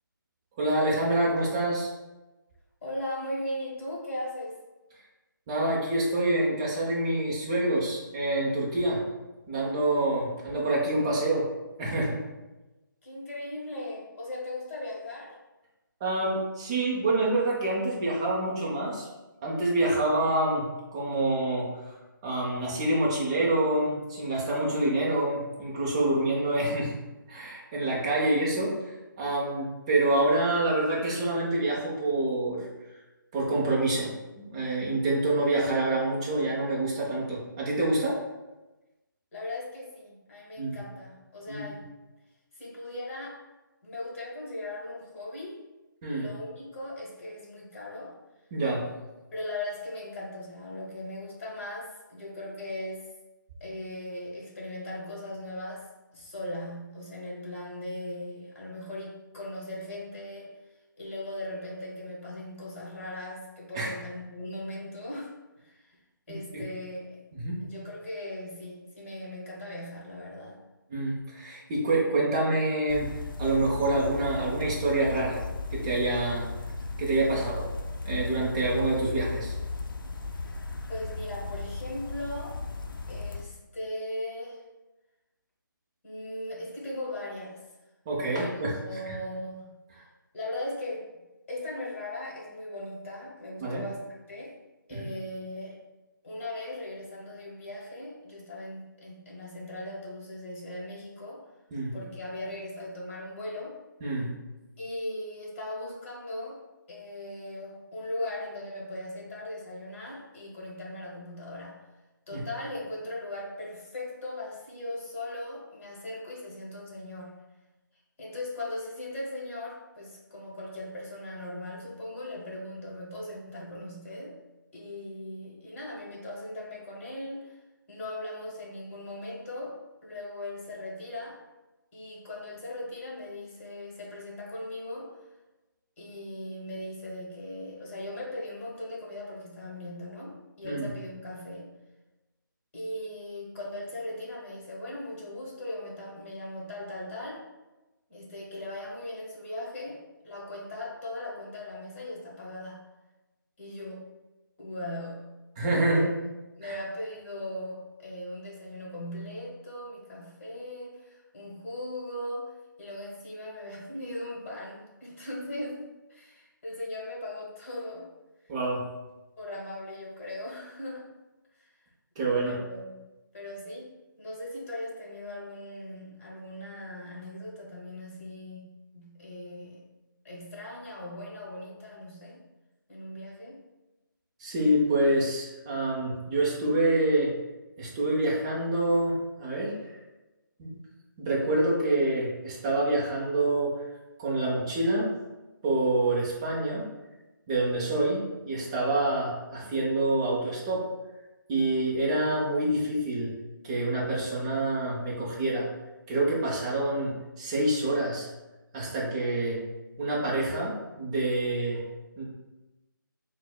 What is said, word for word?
Hola Alejandra, ¿cómo estás? Hola, muy bien. ¿Y tú qué haces? Nada, aquí estoy en casa de mis suegros en Turquía, dando, dando por aquí un paseo. Qué increíble. O sea, ¿te gusta viajar? Am, sí, bueno, es verdad que antes viajaba mucho más. Antes viajaba como am, así de mochilero, sin gastar mucho dinero, incluso durmiendo en, en la calle y eso. Am, pero ahora la verdad que solamente viajo por, por compromiso. Eh, intento no viajar ahora mucho, ya no me gusta tanto. ¿A ti te gusta? La verdad es que sí, a mí me Mm, encanta. O sea, mm, si pudiera, me gustaría considerarlo un hobby. mm. Lo único es que es muy caro, Ya. pero la verdad es que me encanta. O sea, lo que me gusta más, yo creo que es eh, experimentar cosas nuevas sola. O sea, en el plan de a lo mejor y conocer gente y luego de repente que me pasen cosas raras que puedo contar en algún momento. Este, Ujú. yo creo que sí, sí me, me encanta viajar, la verdad. Mm. Y cué- cuéntame a lo mejor alguna, alguna historia rara que te haya, que te haya pasado eh, durante alguno de tus viajes. Pues mira, por ejemplo, este, mm, es que tengo varias, Ok. pero la verdad es que esta no es rara, es muy bonita, me gustó Vale. bastante. Ujú. Eh, una vez regresando de un viaje, yo estaba en, en, en la central de autobuses de Ciudad de México Mm, porque había regresado de tomar un vuelo. mm, Y estaba buscando eh, un lugar en donde me podía sentar, desayunar y conectarme a la computadora. mm. Total, encuentro el lugar perfecto, vacío, solo, me acerco y se sienta un señor. Entonces, cuando se siente el señor, pues como cualquier persona normal, supongo, le pregunto, ¿me puedo sentar con usted? Y, y nada, me invitó a sentarme con él, no hablamos en ningún momento, luego él se retira y cuando él se retira me dice, se presenta conmigo y me dice de que, o sea, yo me pedí un montón de comida porque estaba hambrienta, ¿no? Y él se Mm. pidió un café. Y cuando él se retira me dice, bueno, mucho gusto, yo me, ta- me llamo tal, tal, tal. Este, que le vaya muy bien en su viaje, la cuenta, toda la cuenta de la mesa ya está pagada. Y yo, wow, porque me había pedido eh, un desayuno completo, mi café, un jugo, y luego encima me había pedido un pan. Entonces, el señor me pagó todo Wow, por amable, yo creo. qué bueno. Pero, pero sí, no sé si tú hayas tenido algún, alguna anécdota también así eh, extraña o buena o bonita, no sé, en un viaje. Sí, pues am, yo estuve, estuve viajando, a ver. Recuerdo que estaba viajando con la mochila por España, de donde soy, y estaba haciendo autostop y era muy difícil que una persona me cogiera. Creo que pasaron seis horas hasta que una pareja de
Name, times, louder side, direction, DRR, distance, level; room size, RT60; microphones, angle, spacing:
voice 1, 0.6-1.9 5.5-9.0 9.5-11.5 11.8-12.2 16.0-19.1 19.4-20.7 20.9-21.7 22.2-26.9 27.3-32.7 33.3-38.2 40.6-40.8 41.5-41.6 46.0-46.3 48.5-48.8 63.7-63.9 66.3-66.6 67.4-67.6 70.9-73.1 73.4-75.4 75.7-76.5 77.0-77.7 78.0-79.5 88.1-88.7 93.6-93.8 94.9-95.1 101.7-101.9 104.0-104.3 112.3-112.4 140.6-140.8 155.6-156.0 156.6-156.8 168.5-168.8 172.2-172.6 184.4-187.3 187.8-189.7 190.6-190.7 191.2-193.7 194.2-195.1 195.6-196.9 197.5-200.8 201.5-203.3 203.6-205.7 206.1-208.3 208.7-209.6 210.0-211.8 212.2-212.3, right 2 dB, 15° right, -5 dB, 0.5 m, -27 dB
voice 2, 2.8-4.6 13.0-15.4 39.3-41.9 42.5-43.4 43.8-45.6 46.1-48.1 49.3-53.0 53.6-60.5 61.0-66.0 66.3-67.2 67.6-70.6 80.3-80.5 80.9-82.6 83.1-84.6 86.0-87.6 88.3-90.1 90.3-94.0 94.3-94.6 94.9-95.8 96.2-101.4 101.9-103.8 104.8-106.6 106.9-111.9 112.3-117.4 118.2-124.4 124.7-127.6 127.9-131.4 131.9-135.2 136.0-141.7 142.7-147.5 148.1-152.8 153.6-154.0 154.6-155.2 155.8-156.1 156.6-162.5 162.8-165.8 166.1-168.1 168.4-168.5 169.4-171.1 171.6-171.8 172.4-173.0 173.3-179.8 180.2-182.4 182.9-183.6, left 1 dB, 40° left, -4 dB, 1.2 m, -38 dB
sound 1, 72.9-83.4, left 3 dB, 70° left, 0.4 m, -36 dB
5.9 x 2.0 x 2.2 m, 1.1 s
figure-of-eight pair, 160°, 11 cm